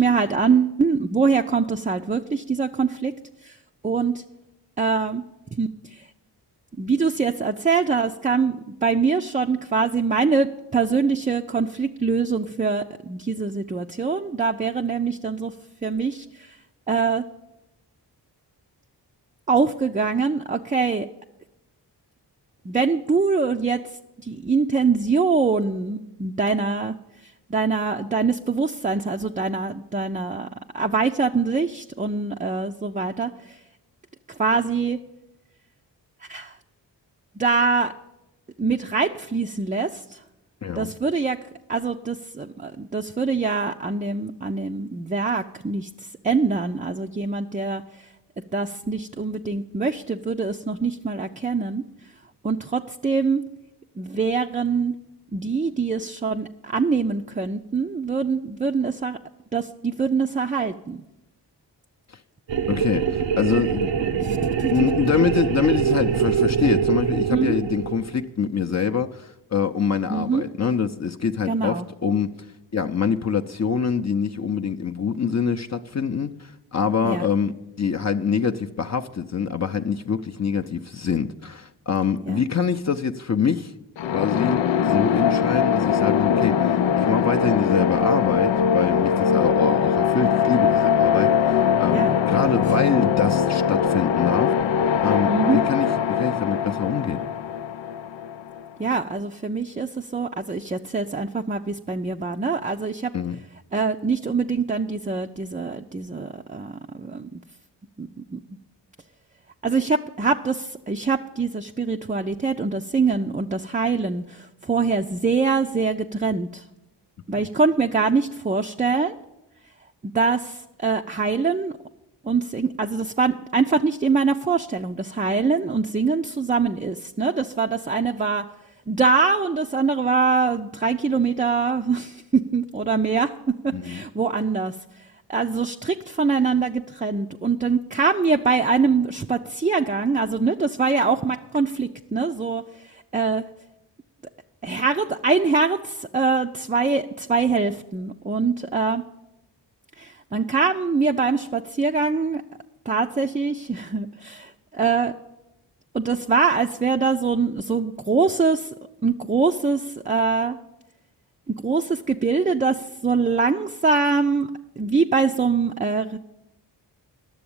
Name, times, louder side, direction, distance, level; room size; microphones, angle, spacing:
voice 1, 0.0-3.1 3.4-3.6 3.8-4.2 4.8-5.2 5.5-6.1 6.8-15.5 15.8-16.6 16.9-17.2 19.5-21.1 22.6-26.9 27.2-30.5 30.7-33.6 34.3-35.0 36.3-36.6 37.4-37.9 38.6-40.2 40.8-41.4 41.7-48.1 48.5-51.8 52.4-53.4 54.0-55.0 55.3-59.2 59.5-61.0 64.0-64.7 67.3-67.6 70.1-70.4 71.5-71.9 77.0-77.3 82.3-82.4 91.9-92.2 95.3-95.6 98.8-103.1 103.7-107.4 108.0-108.4 109.6-116.6 117.3-119.2 120.1-121.7 122.2-128.4 128.9-143.5 144.6-149.0 150.0-152.4 152.9-155.1 155.9-158.7 159.0-160.6 161.5-164.5 164.8-166.2, right 4 dB, 20° right, 0.4 m, -23 dB
voice 2, 40.6-40.9 62.7-63.9 64.7-72.3 72.7-77.5 77.8-83.7 84.1-94.6 95.0-97.2 103.1-103.4 117.3-117.5 133.7-134.0, left 6 dB, 40° left, 0.6 m, -25 dB
sound 1, 62.5-68.2, right 7 dB, 85° right, 0.7 m, -23 dB
sound 2, 84.0-98.7, left 8 dB, 85° left, 0.5 m, -21 dB
11.0 x 7.0 x 8.6 m
cardioid pair, 60°, 43 cm